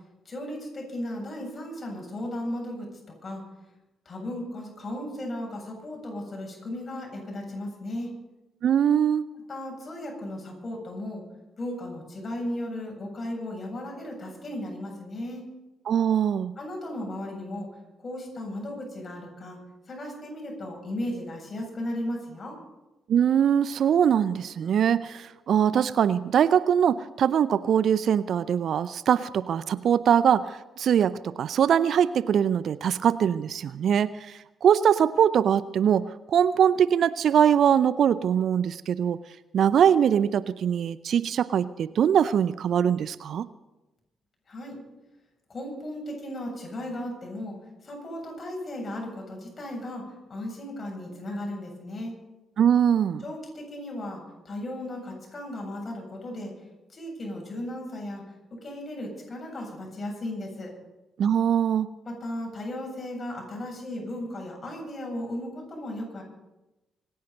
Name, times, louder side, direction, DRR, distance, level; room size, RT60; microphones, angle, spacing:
voice 1, 0.2-2.9 3.2-3.4 4.1-8.1 9.5-11.2 11.6-15.4 16.6-17.7 18.0-19.6 19.9-22.6 44.5-44.8 45.5-47.6 47.8-52.2 53.2-56.5 56.9-58.2 58.5-60.7 62.0-66.2, left 1 dB, 40° left, 0 dB, 7.6 m, -35 dB
voice 2, 8.6-9.3 15.9-16.5 23.1-34.1 34.6-39.2 39.5-43.5 52.6-53.2 61.2-61.9, right 8 dB, 60° right, 17 dB, 0.5 m, -22 dB
25.5 x 10.5 x 5.3 m, 1.0 s
hypercardioid pair, 40°, 0 cm